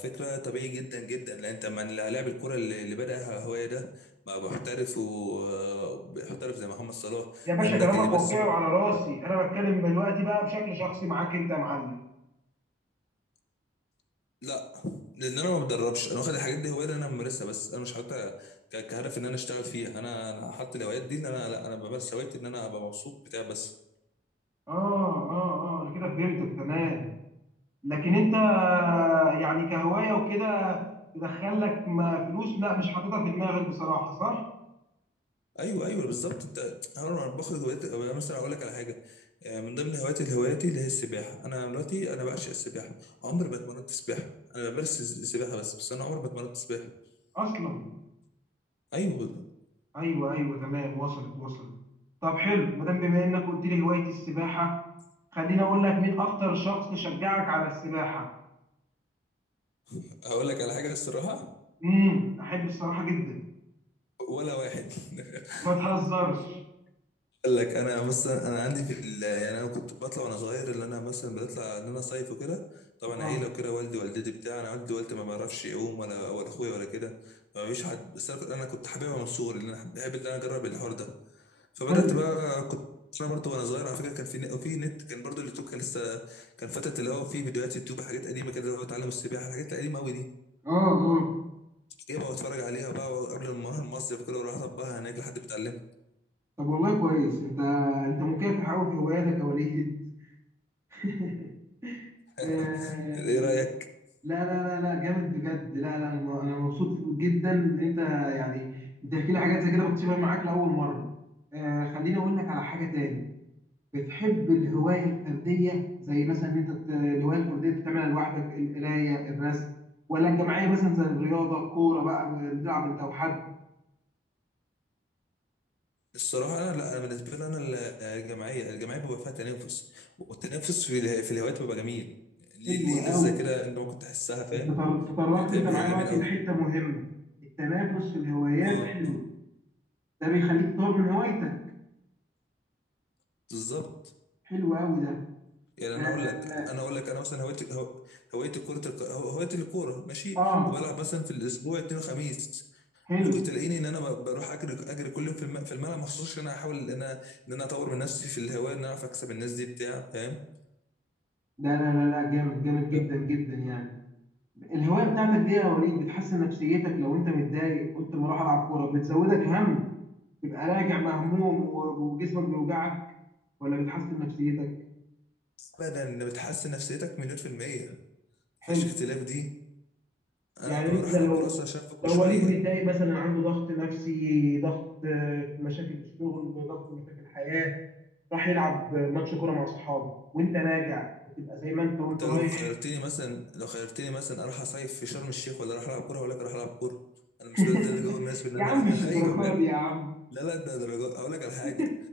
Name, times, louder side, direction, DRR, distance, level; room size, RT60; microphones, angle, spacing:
voice 1, 0.0-3.9 4.3-8.4 8.9-9.0 14.4-23.0 23.3-23.7 35.5-44.3 44.5-46.9 48.9-49.4 59.9-61.5 64.2-65.7 67.4-72.6 73.0-81.1 81.5-82.7 83.1-90.2 92.1-95.7 102.4-103.7 126.1-130.1 130.4-132.1 132.5-134.7 135.4-136.3 138.7-139.2 143.5-143.9 145.8-146.3 146.7-150.4 150.7-152.6 153.2-160.4 162.9-163.0 175.6-178.0 178.7-179.5 180.6-182.5 192.2-196.9 197.4-199.5 200.3-201.8, left 2 dB, 65° left, 6 dB, 0.9 m, -33 dB
voice 2, 7.5-12.0 24.7-27.2 27.8-34.5 47.3-48.0 49.9-51.8 52.2-54.8 55.3-58.3 61.8-63.4 65.6-66.6 73.2-73.4 81.9-82.2 90.6-91.5 96.6-100.1 100.9-101.5 101.8-102.1 102.4-103.6 104.2-111.1 111.5-113.3 113.9-119.7 120.1-123.4 132.6-133.4 134.5-137.2 137.6-139.3 140.2-141.6 144.5-145.3 146.0-146.7 150.4-150.8 153.1-153.5 161.6-164.0 164.6-169.9 170.4-173.0 173.6-174.8 178.6-179.0 180.7-181.5 182.0-187.0 187.3-187.8 188.3-191.1 191.4-192.7 197.5-198.2 198.6-200.2 201.6-202.0, left 1 dB, 15° right, -4 dB, 2.4 m, -27 dB
14.0 x 7.4 x 2.7 m, 0.86 s
head